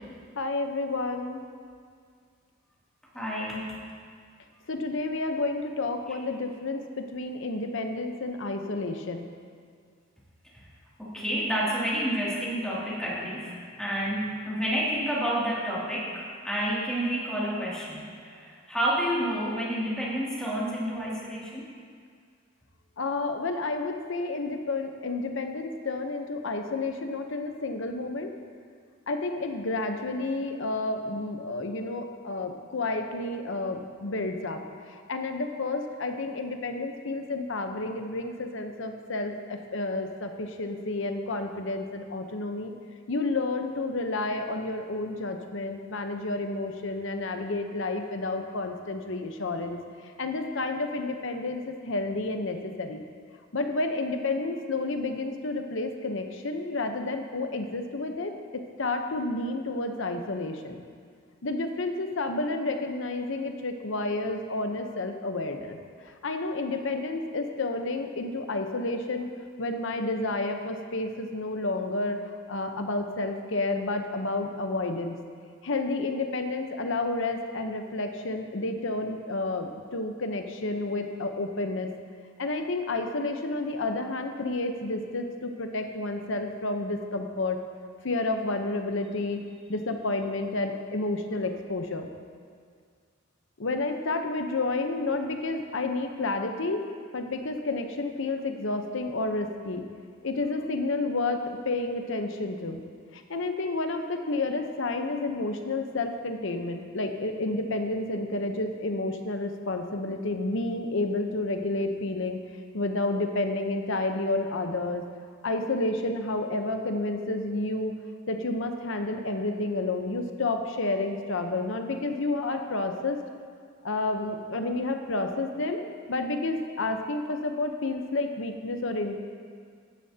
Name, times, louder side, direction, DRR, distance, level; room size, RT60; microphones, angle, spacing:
voice 1, 0.4-1.5 4.7-9.3 23.0-28.3 29.1-34.6 34.9-42.7 43.1-49.8 50.2-53.0 53.5-60.8 61.4-65.8 66.2-69.3 69.6-72.2 72.5-75.2 75.6-81.9 82.4-87.6 88.0-89.4 89.7-92.1 93.6-96.8 97.1-99.8 100.2-102.8 103.1-112.4 112.7-115.0 115.4-117.9 118.3-123.2 123.8-125.8 126.1-129.2, left 2 dB, 65° left, 5 dB, 0.9 m, -30 dB
voice 2, 3.1-3.8 10.5-10.7 11.0-21.7, equal, 5° left, -7 dB, 2.6 m, -30 dB
15.5 x 11.0 x 2.9 m, 2.1 s
head